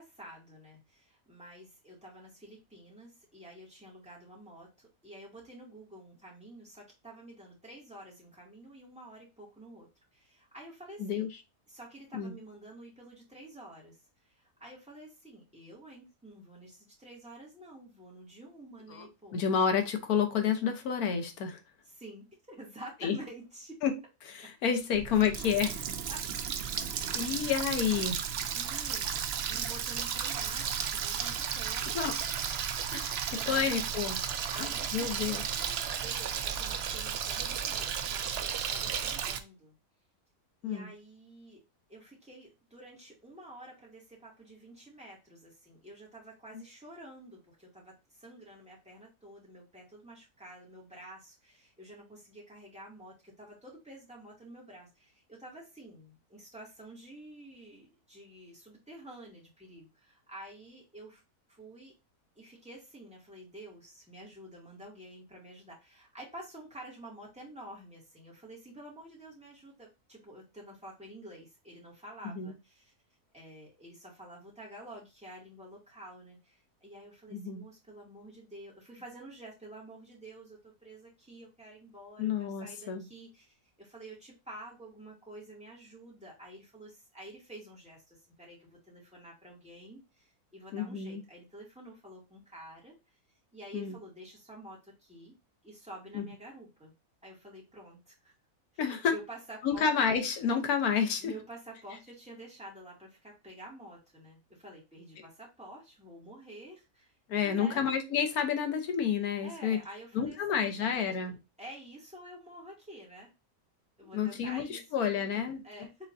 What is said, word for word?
engraçado, né? Mas eu tava nas Filipinas e aí eu tinha alugado uma moto. E aí eu botei no Google um caminho, só que tava me dando três horas em um caminho e uma hora e pouco no outro. Aí eu falei assim, Deus. Só que ele tava hum. me mandando ir pelo de três horas. Aí eu falei assim, eu, hein, não vou nesse de três horas não, vou no de uma, né? Pô. De uma hora te colocou dentro da floresta. Sim, exatamente. Eu sei como é que é. E aí? Que pânico. Meu Deus. E aí eu fiquei durante uma hora pra descer papo de vinte metros, assim. Eu já tava quase chorando, porque eu tava sangrando minha perna toda, meu pé todo machucado, meu braço. Eu já não conseguia carregar a moto, porque eu tava todo o peso da moto no meu braço. Eu tava assim, em situação de, de subterrânea, de perigo. Aí eu fui e fiquei assim, né? Falei, Deus, me ajuda, manda alguém pra me ajudar. Aí passou um cara de uma moto enorme, assim. Eu falei assim, pelo amor de Deus, me ajuda. Tipo, eu tentando falar com ele em inglês. Ele não falava. Uhum. É, ele só falava o tagalog, que é a língua local, né? E aí eu falei assim, moço, pelo amor de Deus. Eu fui fazendo um gesto, pelo amor de Deus, eu tô presa aqui, eu quero ir embora, Nossa. eu quero sair daqui. Eu falei, eu te pago alguma coisa, me ajuda. Aí ele falou, aí ele fez um gesto assim, peraí que eu vou telefonar pra alguém e vou dar uhum. um jeito. Aí ele telefonou, falou com o cara, e aí uhum. ele falou, deixa sua moto aqui e sobe na minha garupa. Aí eu falei, pronto. Meu passaporte, nunca mais, nunca mais. Meu passaporte eu tinha deixado lá pra ficar, pegar a moto, né? Eu falei, perdi o passaporte, vou morrer. É, né? Nunca mais ninguém sabe nada de mim, né? É, isso aí, aí eu falei, nunca assim, mais, já era. É isso ou eu morro aqui, né? Eu vou Não tinha muita isso. escolha, né? É.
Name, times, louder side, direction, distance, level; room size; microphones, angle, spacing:
voice 1, 0.0-11.3 11.7-19.4 21.8-23.8 24.4-24.5 26.1-26.2 28.5-32.9 33.3-33.8 34.5-39.7 40.6-41.6 41.9-61.2 61.5-61.9 62.4-72.9 73.3-93.2 93.5-95.3 95.6-96.9 97.2-98.3 98.7-100.0 101.2-107.1 107.4-107.8 109.4-111.1 111.6-113.3 114.0-114.8 115.1-116.1, right 1 dB, 5° right, 2.3 m, -49 dB
voice 2, 19.3-21.6 23.0-23.2 23.8-23.9 24.2-25.8 27.1-28.2 31.9-32.1 32.9-34.2 34.6-35.4 40.6-40.9 72.2-72.5 77.3-77.6 82.2-83.1 90.7-91.2 93.7-94.0 96.1-96.3 98.8-99.1 99.6-101.3 107.3-109.8 110.1-111.3 114.1-115.6, left 7 dB, 75° left, 1.4 m, -30 dB
Water tap faucet, 24.9-39.4, right 8 dB, 70° right, 0.6 m, -34 dB
5.5 x 3.6 x 2.6 m
omnidirectional pair, 1.6 m